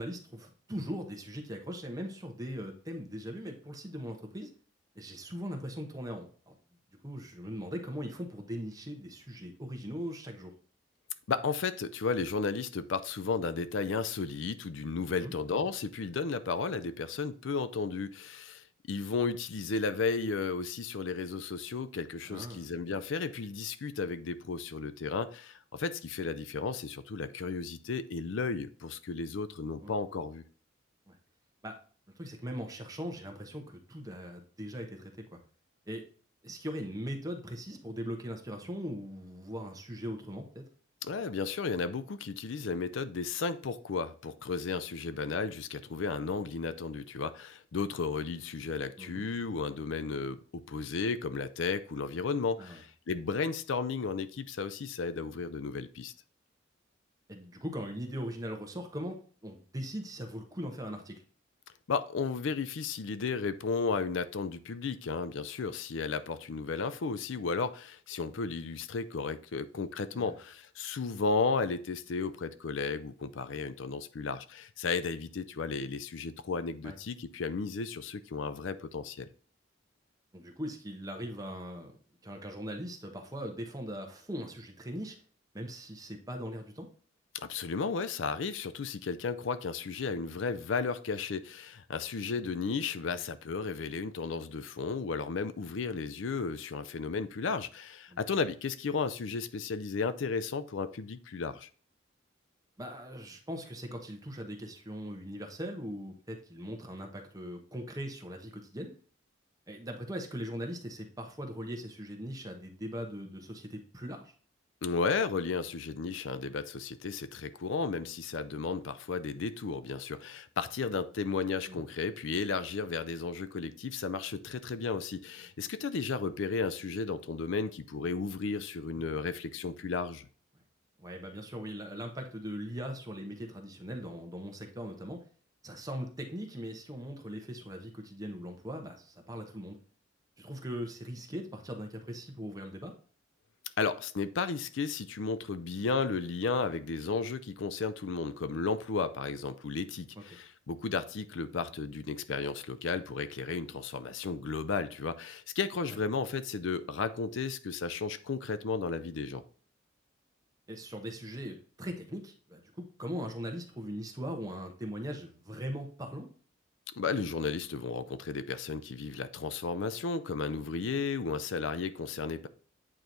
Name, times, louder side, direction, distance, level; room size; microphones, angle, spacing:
voice 1, 0.0-4.5 4.9-6.6 7.0-10.5 15.1-15.3 22.3-22.7 29.8-29.9 31.1-31.2 31.6-31.8 32.2-35.4 35.9-36.0 36.4-40.7 49.0-49.2 52.6-52.8 57.3-61.2 70.1-70.4 76.8-76.9 80.3-85.2 85.5-86.9 98.1-98.2 102.8-108.9 109.7-114.3 121.7-121.8 125.6-125.7 128.9-129.0 131.0-135.2 135.6-139.8 140.4-142.9 150.1-150.2 160.7-166.3, equal, 20° right, 1.0 m, -40 dB
voice 2, 11.3-30.4 41.0-56.1 61.9-79.3 87.3-101.7 114.8-130.3 143.8-159.4 167.0-172.5, left 4 dB, 75° left, 0.5 m, -34 dB
8.7 x 3.1 x 4.0 m
head